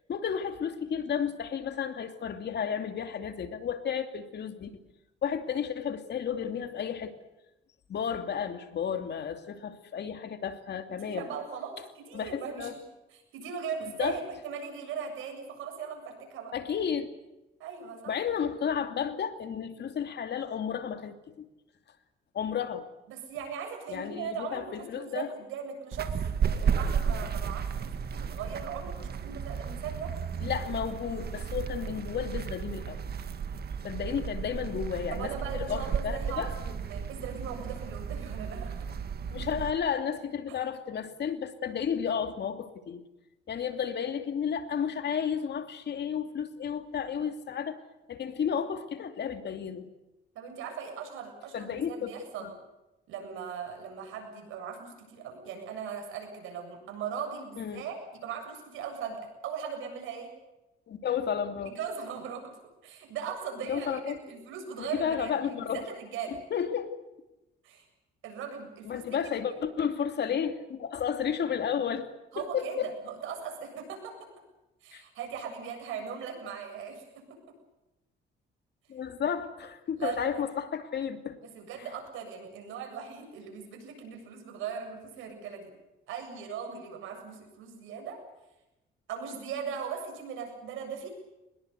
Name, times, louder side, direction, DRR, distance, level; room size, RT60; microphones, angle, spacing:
voice 1, 0.1-4.7 5.2-7.1 7.9-11.3 12.1-12.7 14.0-14.2 16.5-17.1 18.1-21.5 22.3-22.8 23.9-25.3 30.4-33.0 33.8-36.5 39.3-43.0 43.5-47.8 48.1-49.9 51.5-52.1 52.4-52.5 57.6-57.8 60.9-61.8 63.7-64.2 64.8-65.9 66.5-66.9 68.8-72.1 72.4-72.9 74.9-75.0 78.9-81.4, left 7 dB, 60° left, 7 dB, 2.7 m, -32 dB
voice 2, 11.0-12.8 13.3-16.5 17.6-18.2 23.1-30.1 35.1-38.9 40.5-40.6 50.3-52.5 53.1-60.3 61.7-62.5 62.8-66.4 67.6-67.9 68.2-69.3 69.6-69.7 72.3-74.3 74.8-77.4 80.0-80.4 81.4-85.7 86.1-88.2 89.1-91.1, right 6 dB, 90° right, 4 dB, 7.6 m, -39 dB
sound 1, 25.9-39.7, right 7 dB, 55° right, 1.8 m, -33 dB
24.0 x 21.0 x 8.2 m, 0.97 s
cardioid pair, 90°, 20 cm